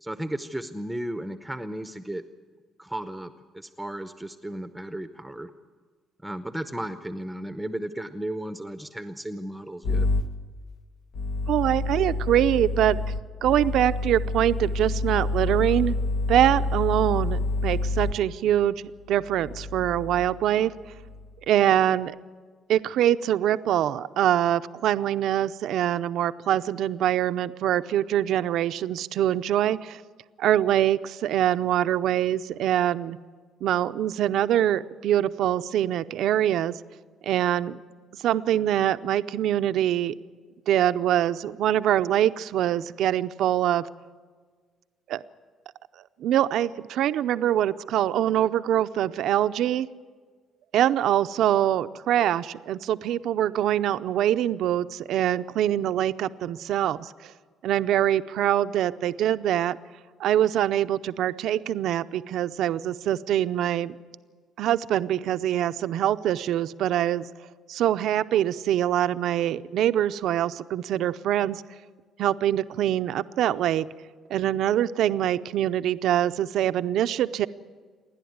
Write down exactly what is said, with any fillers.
So I think it's just new, and it kind of needs to get caught up as far as just doing the battery power. Uh, but that's my opinion on it. Maybe they've got new ones and I just haven't seen the models yet. Oh, I, I agree, but going back to your point of just not littering, that alone makes such a huge difference for our wildlife, and it creates a ripple of cleanliness and a more pleasant environment for our future generations to enjoy our lakes and waterways and mountains and other beautiful scenic areas. And something that my community did was, one of our lakes was getting full of uh, mil- I'm trying to remember what it's called, oh, an overgrowth of algae and also trash. And so people were going out in wading boots and cleaning the lake up themselves. And I'm very proud that they did that. I was unable to partake in that because I was assisting my husband because he has some health issues, but I was so happy to see a lot of my neighbors, who I also consider friends, helping to clean up that lake. And another thing my community does is they have initiatives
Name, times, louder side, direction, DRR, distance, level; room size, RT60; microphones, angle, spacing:
voice 1, 0.0-2.2 2.8-5.5 6.2-10.1, right 1 dB, 5° right, 9 dB, 0.8 m, -34 dB
sound 1, 9.8-10.2 11.1-18.1 19.2-20.4 20.9-21.3, left 3 dB, 70° left, 1.3 m, -28 dB
voice 2, 11.5-13.0 13.4-16.0 16.3-18.8 19.1-20.7 21.5-22.2 22.7-30.0 30.4-33.2 33.6-36.8 37.2-37.8 38.2-40.1 40.7-43.9 45.1-45.2 46.2-49.9 50.7-57.3 57.6-59.8 60.2-64.0 64.6-67.3 67.7-71.6 72.2-73.9 74.3-77.5, right 11 dB, 75° right, 12 dB, 0.6 m, -24 dB
28.5 x 11.0 x 9.4 m, 1.5 s
cardioid pair, 115°, 0 cm